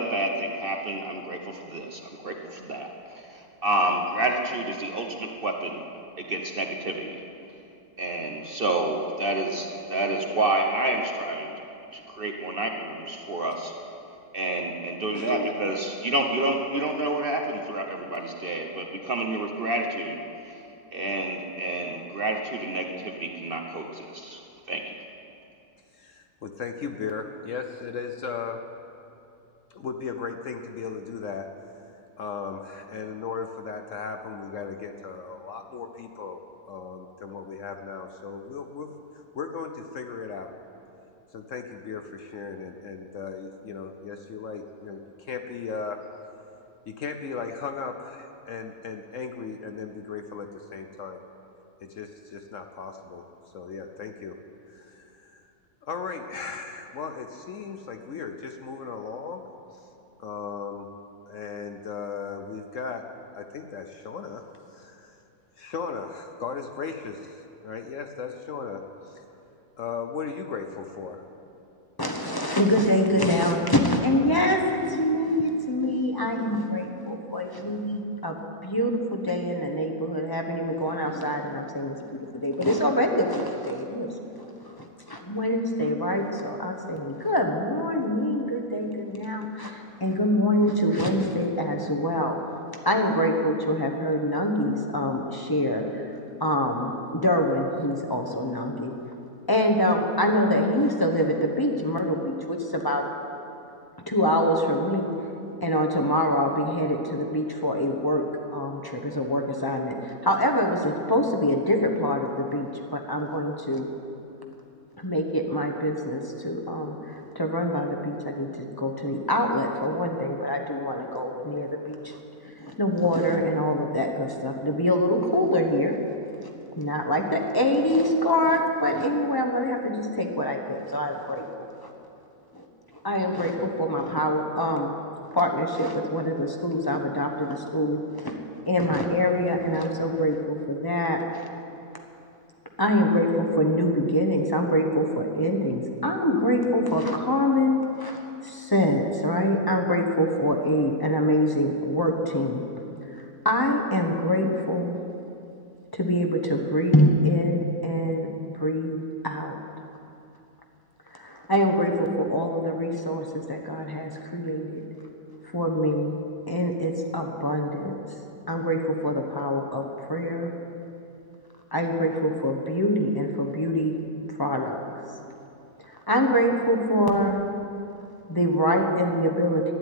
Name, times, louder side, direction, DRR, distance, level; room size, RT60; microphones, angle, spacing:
voice 1, 0.0-2.9 3.1-5.8 6.2-7.2 8.0-11.5 11.9-13.7 14.3-20.2 20.4-20.6 20.9-24.4 24.7-24.8, right 2 dB, 40° right, 2 dB, 1.0 m, -29 dB
voice 2, 15.1-15.5 26.0-28.6 29.7-31.5 32.2-36.4 36.7-38.9 39.3-40.5 41.3-46.0 46.9-51.2 51.8-53.2 53.5-54.4 54.7-55.4 55.8-59.4 60.2-60.9 61.3-63.0 63.3-64.4 64.7-65.2 65.6-68.8 69.8-71.2, left 5 dB, 60° left, 6 dB, 1.0 m, -36 dB
voice 3, 72.0-78.4 78.6-84.1 84.6-92.4 92.8-96.0 96.4-98.9 99.5-103.1 104.1-105.1 105.6-108.2 108.5-113.9 115.0-122.2 122.6-126.0 126.4-126.5 126.8-131.9 132.5-132.6 133.0-134.9 135.3-138.3 138.7-141.4 142.8-152.6 153.2-155.0 155.9-159.0 159.2-159.6 161.1-164.8 165.5-166.1 166.5-167.9 168.5-170.5 171.7-173.9 174.4-174.8 175.9-177.4 178.3-179.6, equal, 15° left, 3 dB, 1.0 m, -25 dB
12.5 x 9.9 x 9.6 m, 2.7 s
omnidirectional pair, 1.7 m